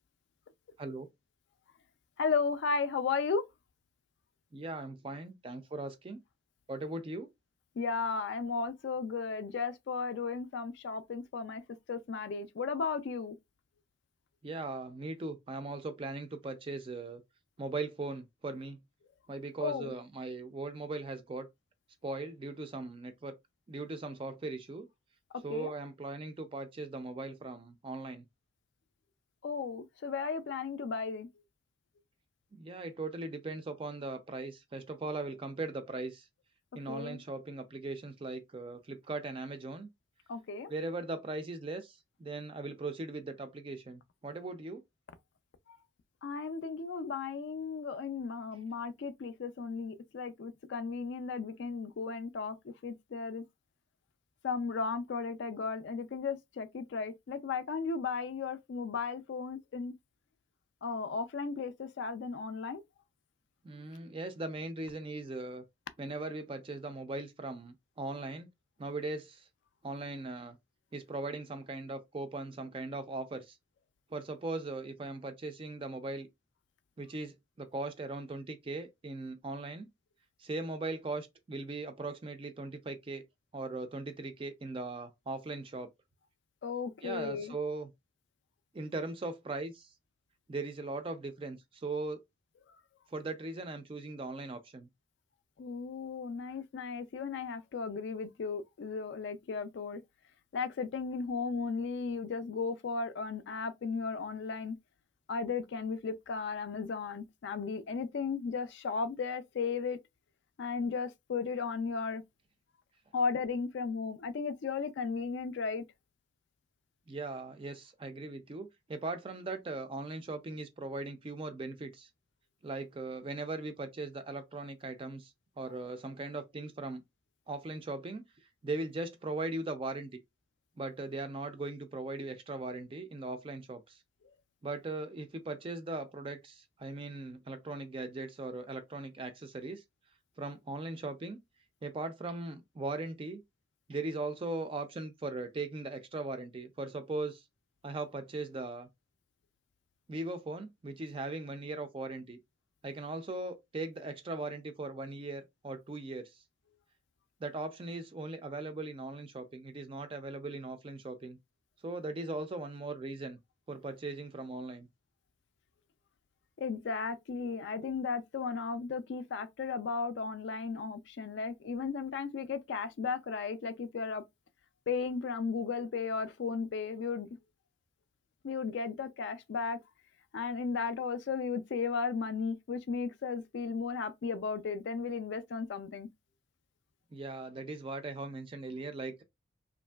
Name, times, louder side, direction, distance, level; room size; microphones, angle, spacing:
voice 1, 2.2-3.4 7.8-11.6 11.9-13.4 19.6-19.9 25.3-25.7 29.4-31.3 36.9-37.2 40.3-40.7 45.7-45.8 46.2-53.4 54.4-59.9 60.8-62.8 86.6-87.5 95.6-100.0 100.5-104.8 105.3-110.0 110.6-112.2 113.1-115.8 166.6-174.2 174.9-177.3 178.4-179.8 180.3-186.1, left 5 dB, 60° left, 0.3 m, -35 dB
voice 2, 4.5-6.2 6.7-7.3 14.4-17.2 17.6-18.8 19.3-21.5 22.0-23.4 23.7-24.9 25.4-28.2 32.5-36.3 36.7-39.9 40.7-44.8 63.6-65.6 66.0-68.5 68.8-69.4 69.8-70.6 70.9-73.6 74.1-76.3 77.0-79.9 80.4-83.2 83.5-85.9 87.0-87.9 88.7-89.9 90.5-92.2 93.1-94.9 117.1-122.1 122.6-125.3 125.6-127.0 127.5-128.2 128.6-130.2 130.8-134.0 134.6-139.8 140.4-141.4 141.8-143.4 143.9-147.4 147.8-148.9 150.1-152.4 152.8-156.4 157.4-161.4 161.8-163.4 163.7-164.9 187.1-189.2, right 2 dB, 25° right, 0.3 m, -39 dB
3.0 x 2.5 x 2.2 m
head